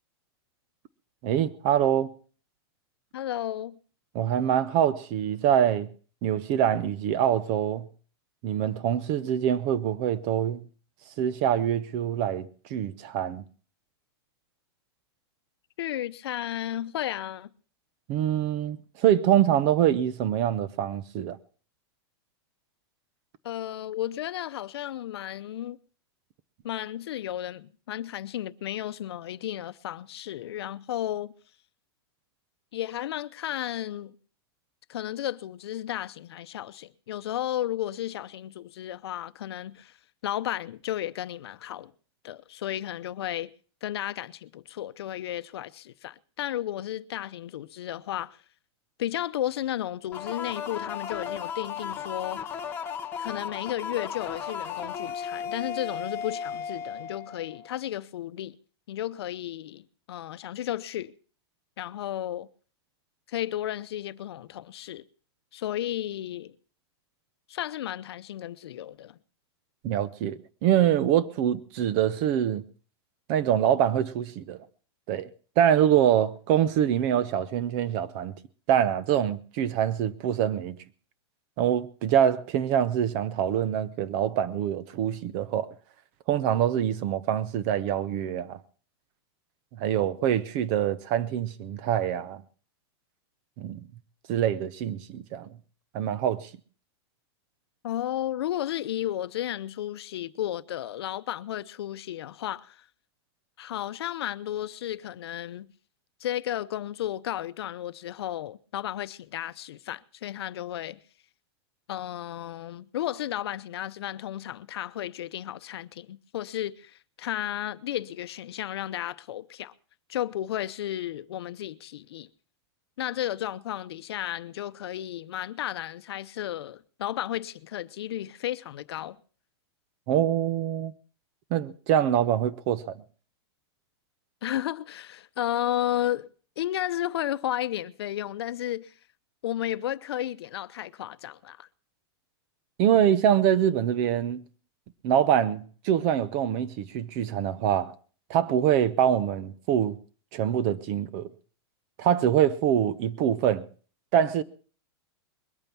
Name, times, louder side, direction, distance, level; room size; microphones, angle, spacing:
voice 1, 1.2-2.1 4.1-5.9 6.2-7.9 8.4-10.6 11.2-13.4 18.1-21.4 69.8-72.6 73.3-74.6 75.1-75.3 75.6-78.3 78.7-80.8 81.6-85.7 86.3-88.6 89.7-92.4 93.6-93.8 94.3-95.5 95.9-96.5 130.1-130.9 131.5-133.0 142.8-144.4 145.0-147.9 148.3-150.0 150.3-151.3 152.0-153.6 154.1-154.4, right 10 dB, 30° right, 0.8 m, -24 dB
voice 2, 3.1-3.8 15.8-17.5 23.4-25.8 26.6-31.3 32.7-34.1 34.9-40.0 40.2-41.9 42.2-43.5 43.8-48.4 49.0-52.4 53.2-58.6 58.9-61.1 61.8-62.5 63.3-65.0 65.5-66.5 67.5-69.2 97.8-102.8 103.6-105.7 106.2-111.0 111.9-119.7 120.1-122.3 123.0-129.2 134.4-136.3 136.6-138.9 139.4-141.7, left 12 dB, 70° left, 0.8 m, -33 dB
sound 1, 50.1-57.7, left 7 dB, 15° left, 1.0 m, -35 dB
21.5 x 8.9 x 6.0 m
supercardioid pair, 170°, 14 cm